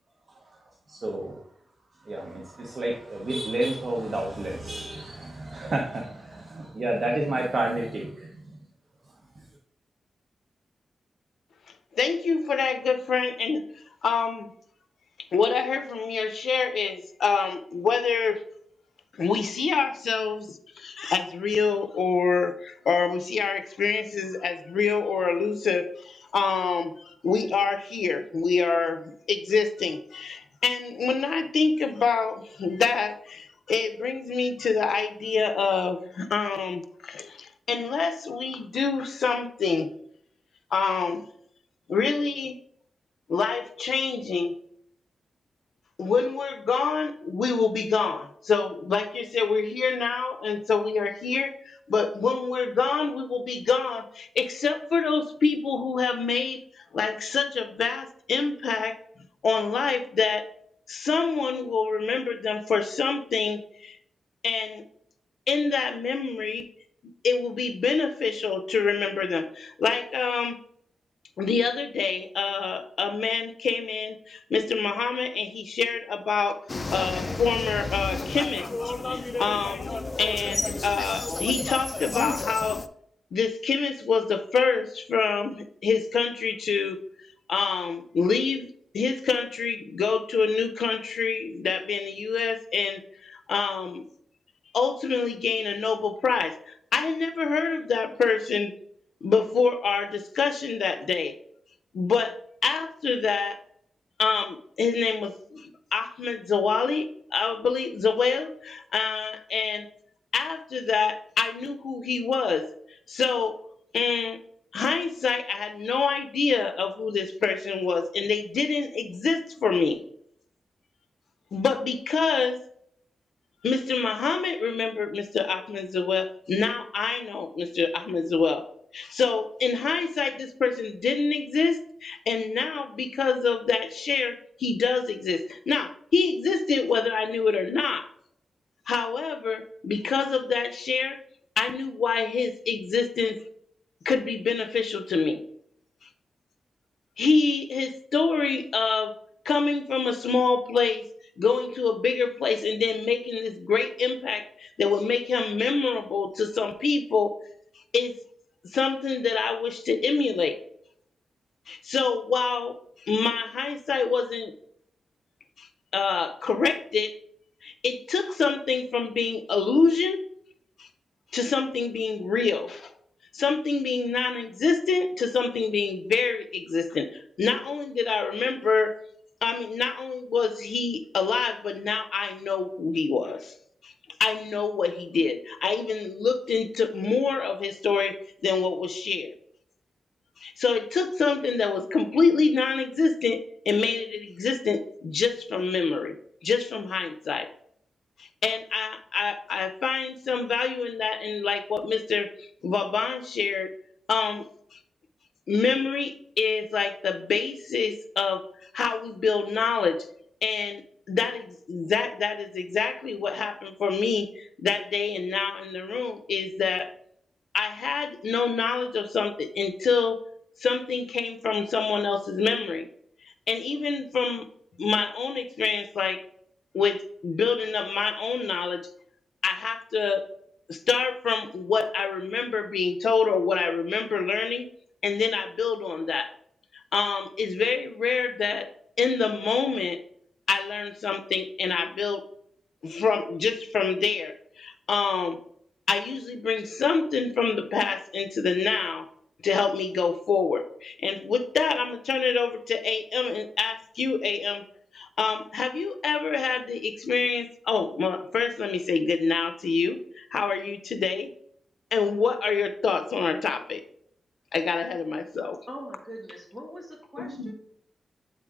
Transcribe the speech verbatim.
So yeah, it's, it's like uh, with lens or without lens. Yeah, that is my primary take. Thank you for that, good friend. And um, what I heard from your share is um, whether we see ourselves as real or or we see our experiences as real or elusive, um, we are here. We are existing. And when I think about that, it brings me to the idea of um, unless we do something um, really life changing, when we're gone, we will be gone. So, like you said, we're here now, and so we are here. But when we're gone, we will be gone, except for those people who have made like such a vast impact on life that someone will remember them for something, and in that memory, it will be beneficial to remember them. Like um, the other day, uh, a man came in, Mister Muhammad, and he shared about a former uh, chemist. Um, and uh, he talked about how this chemist was the first from his country to um, leave his country, go to a new country, that being the U S, and um, ultimately gain a Nobel Prize. I had never heard of that person before our discussion that day. But after that, um, his name was Ahmed Zawali, I believe, Zawel. Uh, and after that, I knew who he was. So, in hindsight, I had no idea of who this person was, and they didn't exist for me. But because Mister Muhammad remembered Mister Ahmed Zawel, now I know Mister Ahmed Zawel. So, in hindsight, this person didn't exist, and now because of that share, he does exist. Now, he existed whether I knew it or not. However, because of that share, I knew why his existence could be beneficial to me. He, his story of coming from a small place, going to a bigger place, and then making this great impact that would make him memorable to some people is something that I wish to emulate. So while my hindsight wasn't uh, corrected, it took something from being illusion to something being real. Something being non-existent to something being very existent. Not only did I remember, I mean, not only was he alive, but now I know who he was. I know what he did. I even looked into more of his story than what was shared. So it took something that was completely non-existent and made it existent just from memory, just from hindsight. And I, I, I find some value in that, in like what Mister Vaban shared. Um, memory is like the basis of how we build knowledge, and that is that that is exactly what happened for me that day. And now in the room is that I had no knowledge of something until something came from someone else's memory, and even from my own experience, like with building up my own knowledge, I have to start from what I remember being told or what I remember learning, and then I build on that. Um, it's very rare that in the moment I learn something and I build from just from there. Um, I usually bring something from the past into the now to help me go forward. And with that, I'm gonna turn it over to A M and ask you, A M, um, have you ever had the experience? Oh, well, first let me say good now to you. How are you today? And what are your thoughts on our topic? I got ahead of myself. Oh my goodness. What was the question?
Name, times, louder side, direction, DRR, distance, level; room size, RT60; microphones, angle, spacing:
voice 1, 0.9-1.4 2.0-8.6, right 1 dB, 45° right, 0 dB, 0.8 m, -30 dB
voice 2, 11.9-13.6 14.0-14.5 15.3-18.4 19.1-39.9 40.7-41.2 41.9-42.6 43.3-44.5 46.0-60.5 60.9-64.0 64.4-64.8 65.5-66.7 67.2-70.6 71.4-76.6 76.9-78.7 79.1-79.9 80.2-82.8 83.3-87.0 87.5-94.0 94.7-98.7 99.2-101.3 101.9-102.4 102.6-103.6 104.2-109.9 110.3-112.6 113.1-113.5 113.9-114.4 114.7-120.0 121.5-122.6 123.6-128.6 128.9-138.1 138.9-141.2 141.6-143.4 144.0-145.4 147.2-149.1 149.5-151.0 151.4-157.3 157.9-158.1 158.7-160.6 161.7-162.7 163.0-164.5 165.6-165.7 165.9-167.1 167.6-170.2 170.8-170.9 171.3-172.9 173.3-178.9 179.4-183.5 183.8-183.9 184.2-188.2 188.4-189.3 190.4-193.4 193.7-196.1 196.4-197.5 198.2-203.7 204.1-204.4 205.5-208.4 208.7-210.0 210.4-210.8 211.1-216.9 217.5-220.2 220.6-222.9 223.5-224.5 224.8-226.2 226.7-228.8 229.4-230.2 230.7-234.7 235.0-236.3 236.9-238.7 239.0-240.0 240.5-242.2 242.8-245.4 245.9-249.1 249.4-254.6 254.9-261.3 261.9-263.8 264.5-265.6 267.2-267.5, left 5 dB, 75° left, 9 dB, 0.6 m, -26 dB
sound 1, 76.7-82.9, left 3 dB, 30° left, 0.3 m, -31 dB
voice 3, 265.7-267.5, equal, 10° right, -4 dB, 1.8 m, -41 dB
8.4 x 3.6 x 3.6 m, 0.68 s
wide cardioid pair, 125°, 0 cm